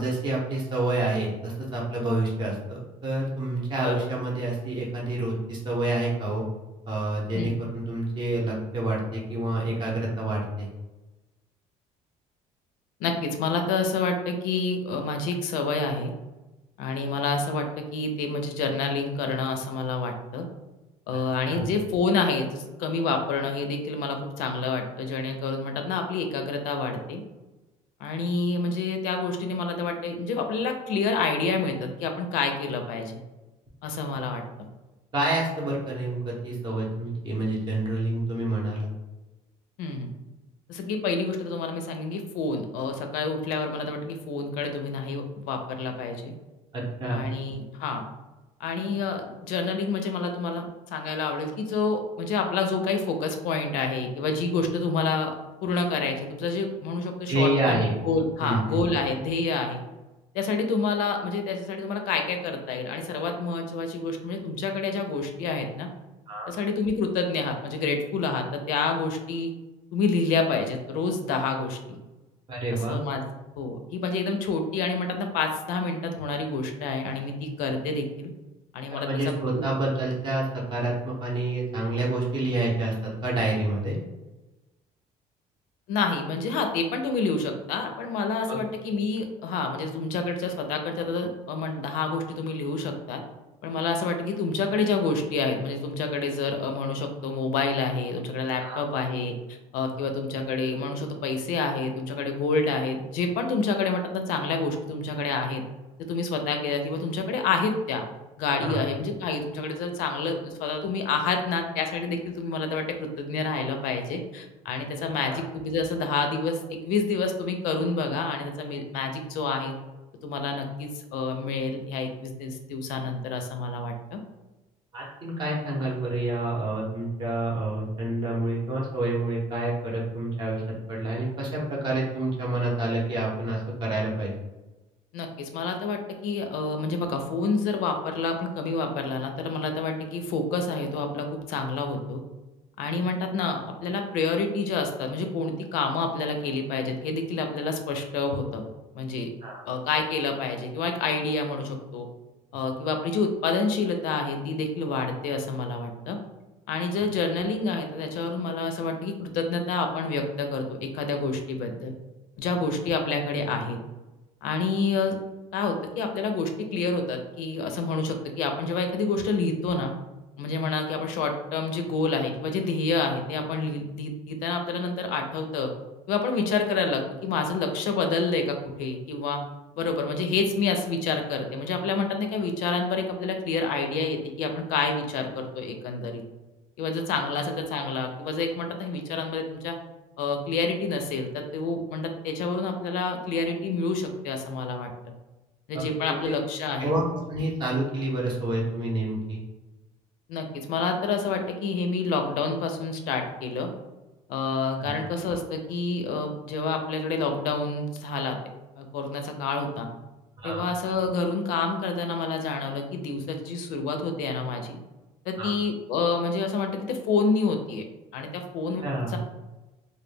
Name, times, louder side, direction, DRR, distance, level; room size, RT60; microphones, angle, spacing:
voice 1, 0.0-6.4 6.9-10.7 21.5-21.7 35.1-38.9 46.7-47.3 57.3-57.9 58.4-58.9 66.3-66.5 72.5-73.0 78.9-84.0 88.5-88.6 98.6-98.8 108.6-108.8 115.1-115.4 124.9-130.6 130.9-134.3 149.4-149.6 195.7-196.2 196.8-197.0 197.3-199.4 204.8-204.9 210.4-210.6 215.4-215.5 218.8-219.2, right 2 dB, 35° right, -3 dB, 0.7 m, -28 dB
voice 2, 13.0-16.1 16.8-20.5 21.1-27.2 28.0-33.1 33.8-34.7 39.8-40.1 40.7-46.3 47.1-48.0 48.6-50.7 50.9-55.3 55.6-59.8 60.3-65.9 66.5-69.5 69.9-72.0 72.9-73.2 73.6-78.3 78.7-79.1 79.5-79.6 85.9-93.2 93.6-99.3 99.7-105.6 106.1-108.0 108.4-119.7 120.2-124.2 135.1-142.2 142.8-148.6 148.9-149.3 149.7-152.1 152.5-156.2 156.7-161.9 162.4-163.8 164.4-165.2 165.5-169.9 170.4-175.7 176.1-179.4 179.8-186.2 186.8-189.8 190.2-195.1 195.7-196.9 200.3-203.7 204.3-208.4 208.8-209.9 210.4-214.8 215.3-217.8 218.1-218.8 219.1-219.2, left 4 dB, 85° left, 5 dB, 0.4 m, -28 dB
2.2 x 2.1 x 3.2 m, 1.1 s
cardioid pair, 155°, 14 cm